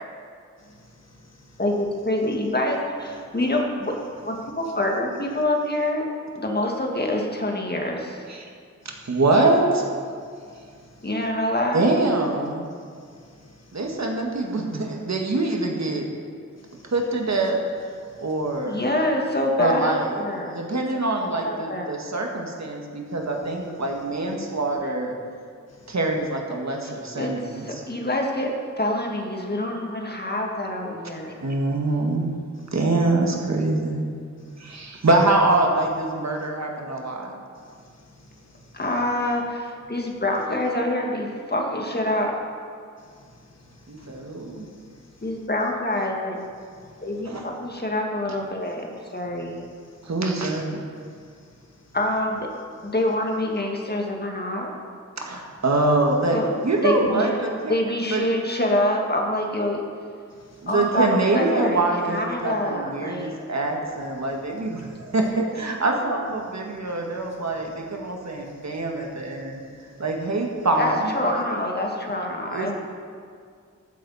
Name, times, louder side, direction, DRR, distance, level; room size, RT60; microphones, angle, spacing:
voice 1, 0.6-1.6 8.8-9.0 10.1-11.1 12.9-14.0 16.6-16.9 18.0-18.4 25.7-26.0 32.7-32.8 34.4-34.8 37.6-38.8 39.1-39.2 43.0-45.4 46.8-47.1 49.9-50.1 51.0-52.0 60.3-60.7 64.8-65.1 66.7-66.8 67.1-67.3 68.3-69.1 69.8-70.0, left 1 dB, 55° left, 1 dB, 1.7 m, -53 dB
voice 2, 1.6-4.0 4.2-6.0 6.4-8.2 11.0-11.8 18.7-20.6 21.2-22.0 24.8-24.9 27.2-31.4 38.7-42.3 45.2-46.4 47.0-49.7 51.9-52.5 52.8-54.7 56.3-57.3 57.7-59.8 60.7-61.8 62.1-63.3 70.8-72.7, left 1 dB, 30° left, 0 dB, 1.8 m, -26 dB
voice 3, 9.0-9.8 11.7-12.7 13.7-16.1 16.9-17.6 18.2-18.8 19.6-25.1 25.9-27.6 31.4-32.4 32.7-34.1 34.6-37.3 43.9-44.7 47.2-47.4 50.0-50.8 55.2-56.4 56.6-57.7 58.1-58.3 60.6-69.6 70.0-71.4 72.5-72.7, right 2 dB, 60° right, 1 dB, 1.7 m, -24 dB
14.0 x 8.3 x 4.2 m, 2.1 s
wide cardioid pair, 60°, 31 cm